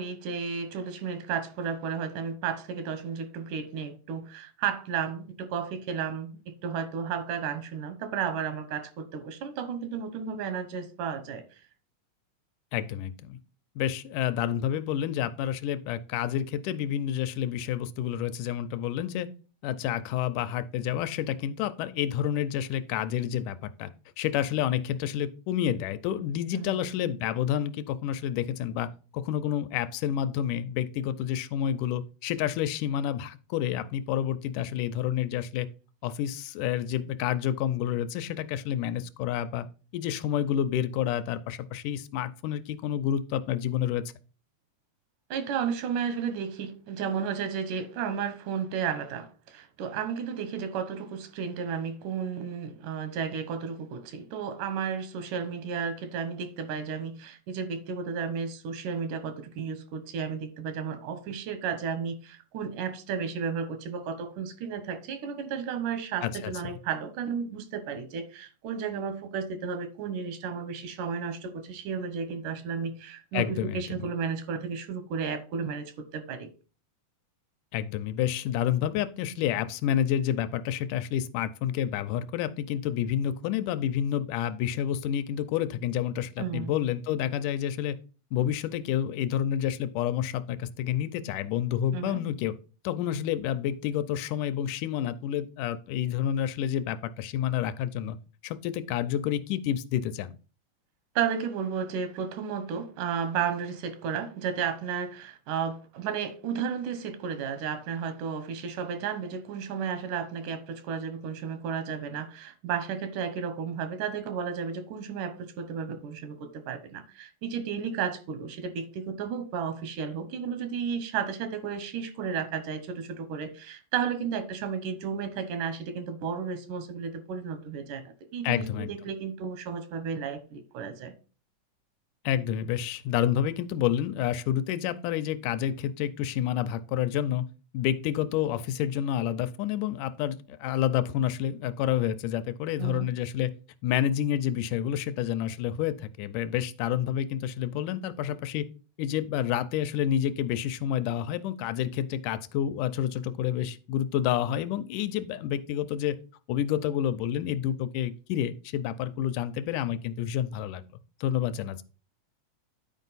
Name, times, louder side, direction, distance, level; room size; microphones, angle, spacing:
voice 1, 0.0-11.4 26.5-26.8 45.3-76.5 86.4-86.7 91.9-92.2 101.2-131.1 142.8-143.1, right 7 dB, 85° right, 2.5 m, -33 dB
voice 2, 12.7-13.4 13.8-19.3 19.6-23.9 24.2-35.7 36.0-39.7 39.9-44.1 66.2-66.8 73.3-73.8 77.7-88.0 88.3-92.5 92.8-98.2 98.4-100.3 128.4-128.9 132.3-137.5 137.7-143.5 143.8-148.7 149.0-156.2 156.5-160.8 161.2-161.8, left 10 dB, 85° left, 2.1 m, -29 dB
10.0 x 4.6 x 4.0 m
omnidirectional pair, 3.6 m